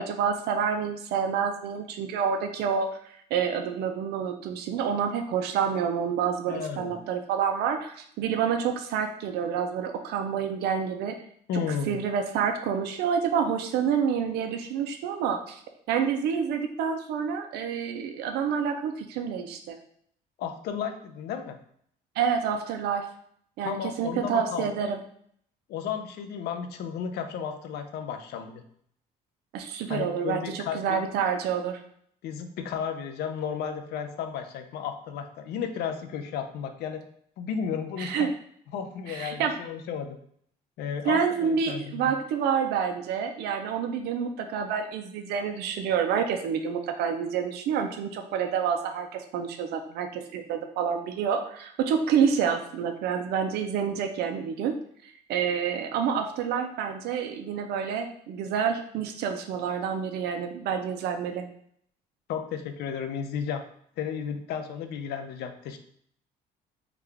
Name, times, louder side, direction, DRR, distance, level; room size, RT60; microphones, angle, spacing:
voice 1, 0.0-11.1 11.5-15.6 15.9-19.8 22.2-23.1 23.6-25.0 29.5-31.8 38.0-38.3 39.1-39.5 41.0-61.4, right 7 dB, 75° right, 5 dB, 0.4 m, -28 dB
voice 2, 6.5-6.9 11.5-12.0 20.4-21.6 23.6-24.8 25.7-28.6 29.9-31.0 32.2-37.0 37.4-38.3 38.7-40.2 40.8-42.1 62.3-63.6 64.0-65.8, left 7 dB, 70° left, 8 dB, 0.5 m, -33 dB
3.6 x 2.3 x 3.2 m, 0.65 s
cardioid pair, 110°, 17 cm